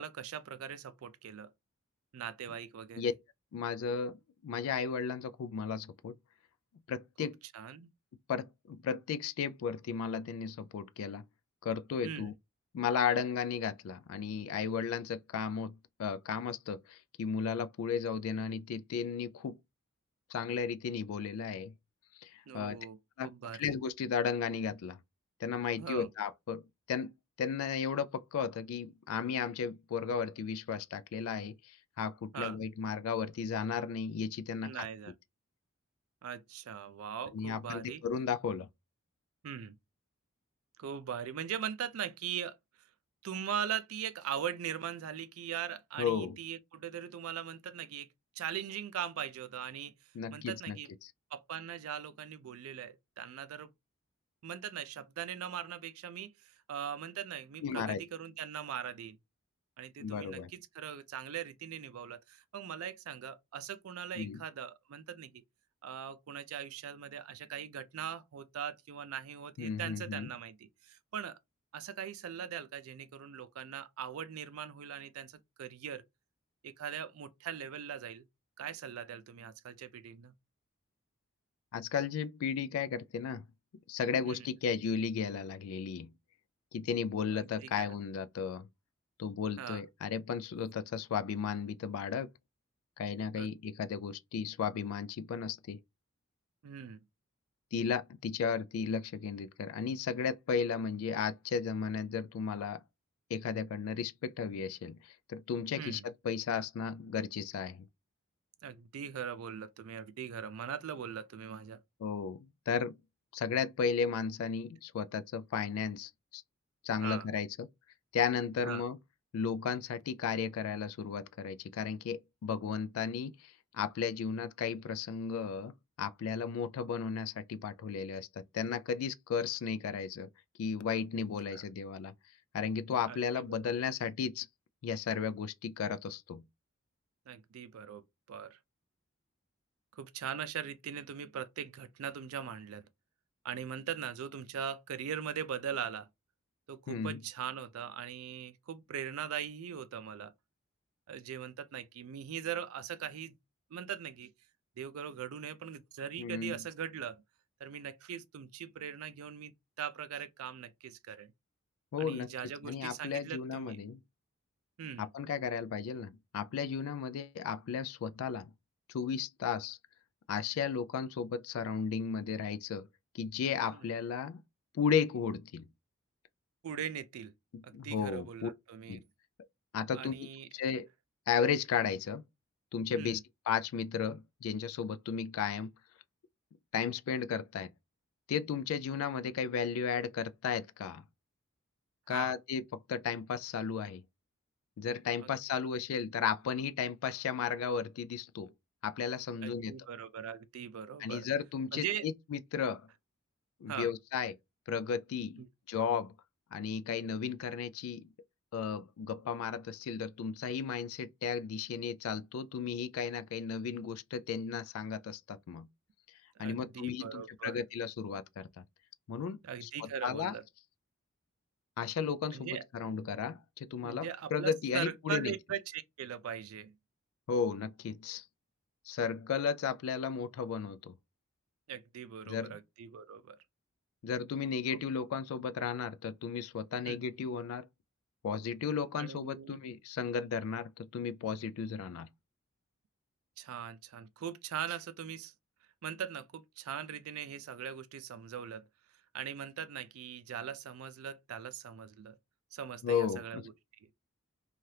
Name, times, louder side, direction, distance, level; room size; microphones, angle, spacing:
voice 1, 0.0-1.5 2.1-3.1 7.2-7.9 12.0-12.3 22.5-23.7 25.8-26.1 32.3-32.6 34.6-35.1 36.2-38.0 39.4-39.7 40.8-42.6 43.2-48.1 48.4-49.9 50.3-50.9 51.3-53.7 54.4-59.2 59.8-65.4 65.8-71.4 71.7-76.0 76.6-78.3 78.6-80.3 84.3-84.5 87.3-87.9 89.6-89.8 93.4-93.5 96.6-97.0 105.8-106.1 108.6-111.8 117.0-117.3 118.6-118.8 131.5-131.6 133.1-133.2 133.5-133.6 137.3-138.0 138.3-138.6 139.9-142.8 143.4-146.1 146.7-150.3 151.1-153.4 153.7-154.3 154.8-157.2 157.6-161.3 162.0-163.8 164.8-165.1 173.7-173.8 176.6-177.3 177.6-179.0 179.9-180.5 183.0-183.2 192.1-192.3 195.2-195.3 199.4-201.3 201.7-202.1 203.7-203.9 205.4-205.5 216.4-217.6 219.4-220.4 222.3-222.6 223.8-226.7 231.7-233.4 234.7-234.8 236.8-237.0 239.0-239.6 243.4-245.3 245.8-248.6 249.1-252.2 252.5-253.5 253.8-253.9, right 8 dB, 85° right, 0.4 m, -40 dB
voice 2, 3.5-6.1 6.9-7.4 8.3-11.2 11.6-12.3 12.7-19.6 20.3-21.7 22.2-22.8 23.2-23.3 23.6-25.0 25.4-27.1 27.4-31.5 32.0-34.7 37.3-38.7 46.0-46.4 50.2-50.8 51.0-51.1 57.6-58.0 60.0-60.5 64.2-64.4 69.6-70.3 81.7-83.4 83.9-86.1 86.7-88.7 89.2-92.3 93.0-95.8 97.7-102.8 103.3-105.0 105.3-107.8 112.0-112.9 113.3-116.4 116.8-117.7 118.1-119.0 119.3-123.3 123.7-128.3 128.5-130.3 130.6-132.1 132.5-134.5 134.8-136.4 146.9-147.2 156.2-156.6 161.9-162.3 162.6-164.0 165.0-168.5 168.9-169.8 170.3-172.9 173.1-174.4 174.7-175.7 177.5-178.5 178.9-179.0 179.7-180.3 180.5-180.9 181.3-182.2 182.7-183.2 183.5-185.7 186.7-187.7 188.3-191.0 192.1-192.6 192.9-194.0 194.8-198.5 198.8-199.7 201.0-202.8 203.6-204.4 204.7-206.1 206.5-208.1 208.5-215.7 216.4-218.5 219.1-220.3 221.8-225.3 227.3-228.2 228.9-230.9 232.3-232.6 234.0-237.7 238.2-242.1 252.8-253.5, left 6 dB, 85° left, 0.3 m, -34 dB
2.7 x 2.4 x 3.2 m
head